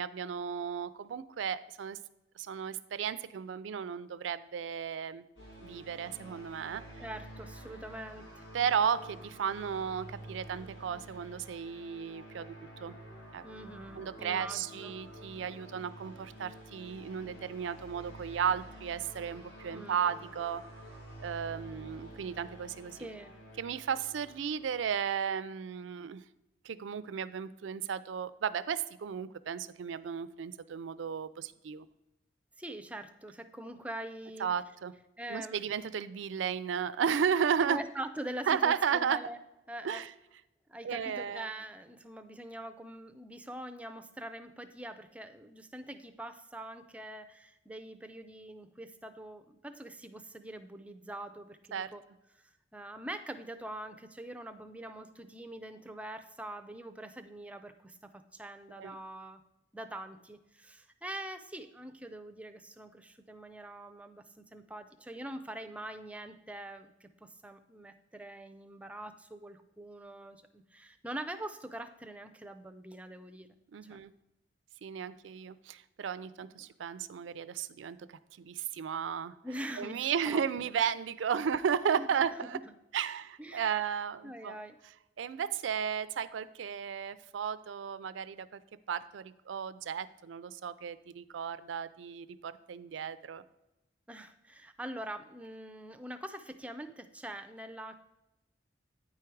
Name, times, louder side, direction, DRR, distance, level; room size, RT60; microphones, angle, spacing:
voice 1, 0.0-2.0 2.4-5.2 5.6-6.8 8.5-13.0 13.3-13.4 14.0-20.6 21.2-23.0 23.6-26.2 26.6-31.9 34.4-34.9 35.3-37.8 38.5-39.3 39.8-40.1 40.8-41.5 51.7-51.9 58.8-59.0 73.7-74.1 74.8-79.4 79.8-82.6 82.9-84.6 85.2-88.6 88.9-93.4, right 7 dB, 85° right, 15 dB, 0.4 m, -34 dB
sound 1, 5.4-24.8, right 1 dB, 90° left, 2.0 m, -49 dB
voice 2, 7.0-8.5 13.4-14.9 19.7-20.1 23.0-23.3 32.6-34.5 35.2-35.6 37.7-39.4 39.7-40.0 40.7-52.0 52.7-59.4 59.7-73.5 73.8-74.0 79.4-80.4 82.0-82.1 82.4-82.7 83.4-83.8 84.2-84.8 94.1-97.9, right 1 dB, 5° right, 7 dB, 0.4 m, -44 dB
9.2 x 4.8 x 4.5 m, 0.93 s
head